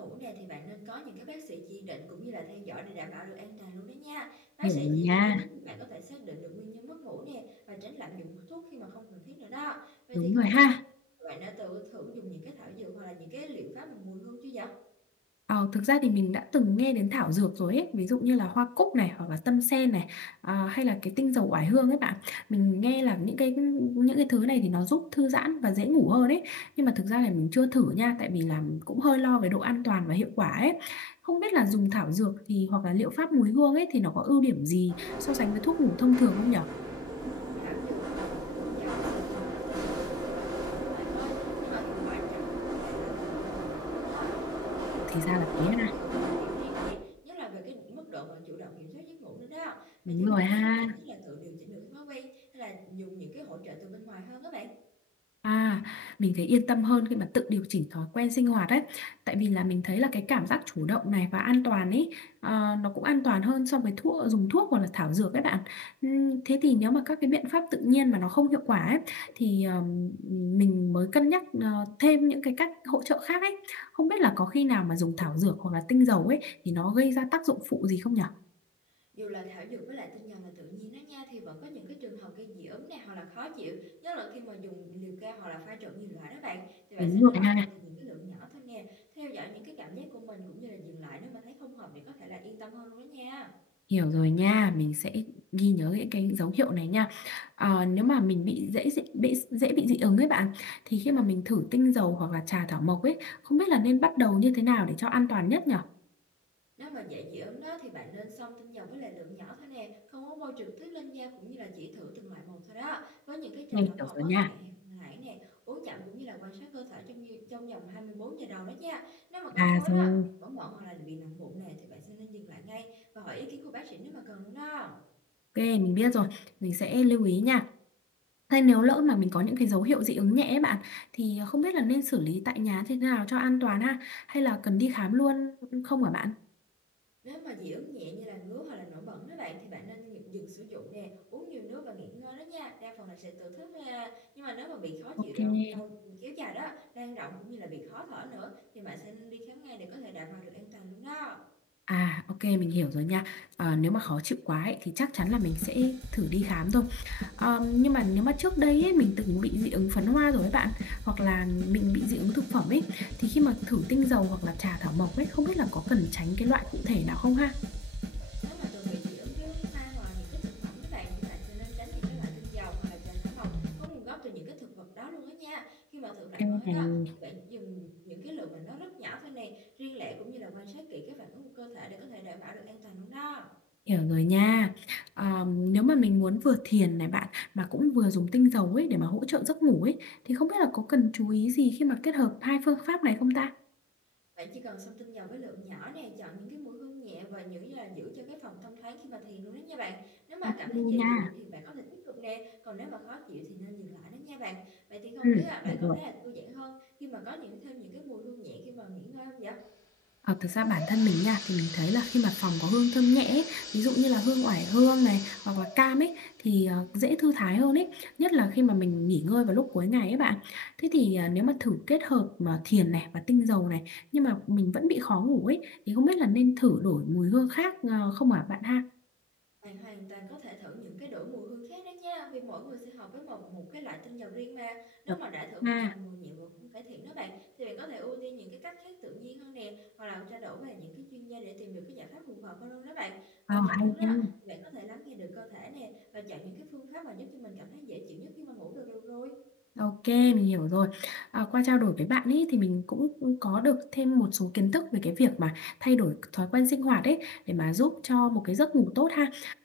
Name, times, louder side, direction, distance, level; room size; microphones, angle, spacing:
voice 1, 0.0-10.6 11.2-14.7 37.3-54.7 79.1-93.5 106.8-120.1 120.4-124.9 137.2-151.4 168.4-176.9 177.1-183.5 194.4-209.6 229.6-244.1 244.4-249.3, right 1 dB, 40° right, 4.5 m, -44 dB
voice 2, 4.6-5.5 10.1-10.8 15.5-36.7 45.1-45.9 50.1-51.0 55.4-78.3 87.0-87.7 93.9-95.3 95.5-105.9 113.7-114.5 119.6-120.3 125.6-127.7 128.5-136.3 145.4-145.8 151.9-167.6 176.4-177.1 183.9-193.5 200.4-201.3 205.2-206.0 210.3-228.9 235.6-235.9 243.5-244.3 249.8-259.5, left 5 dB, 60° left, 0.4 m, -26 dB
sound 1, 34.9-46.9, right 1 dB, 20° right, 2.0 m, -35 dB
sound 2, 155.2-173.9, equal, 60° right, 1.4 m, -38 dB
sound 3, 210.4-218.0 218.5-218.6 219.3-219.4 219.8-219.9, left 4 dB, 15° left, 1.3 m, -42 dB
21.5 x 9.6 x 3.5 m
head